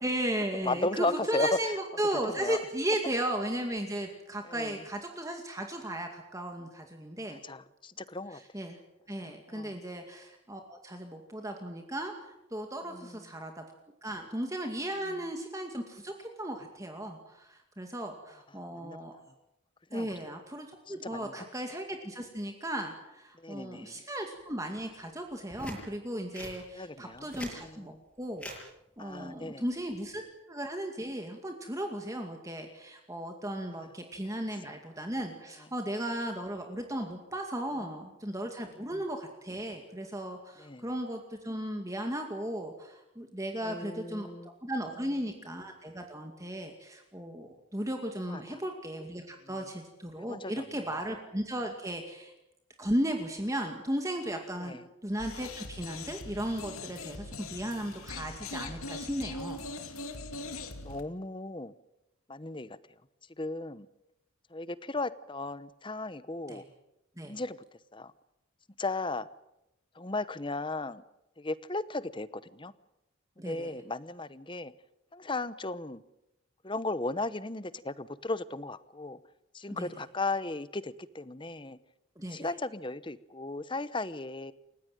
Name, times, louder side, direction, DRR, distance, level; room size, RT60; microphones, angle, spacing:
voice 1, 0.0-7.4 8.3-8.8 9.1-12.1 12.5-13.6 14.0-19.2 19.9-28.5 29.0-30.2 30.5-52.3 52.8-59.7 66.5-66.6 67.2-67.4 73.4-73.7 79.7-79.9 82.2-82.5, right 1 dB, 15° right, 3 dB, 2.2 m, -36 dB
voice 2, 0.6-1.5 2.3-2.6 4.4-4.8 7.4-8.4 9.2-9.8 12.9-13.2 18.8-19.0 19.9-20.1 21.0-21.4 23.4-24.0 26.7-27.3 27.6-27.9 29.0-29.6 40.6-40.9 43.6-44.5 48.3-48.4 49.5-49.6 50.3-50.5 54.6-54.8 60.8-61.7 62.3-62.7 63.4-63.9 64.5-66.6 67.2-67.6 67.9-68.1 68.8-69.3 70.0-71.0 71.4-72.7 73.4-74.7 75.1-76.0 76.6-79.2 79.5-81.8 82.3-84.5, left 2 dB, 20° left, 15 dB, 0.9 m, -36 dB
sound 1, 25.5-25.8 26.3-26.6 27.1-27.6 28.4-28.6 29.9-30.2, equal, 5° left, 6.6 m, -41 dB
sound 2, 55.2-61.0, left 3 dB, 90° left, 2.7 m, -41 dB
29.0 x 16.5 x 9.2 m, 0.90 s
head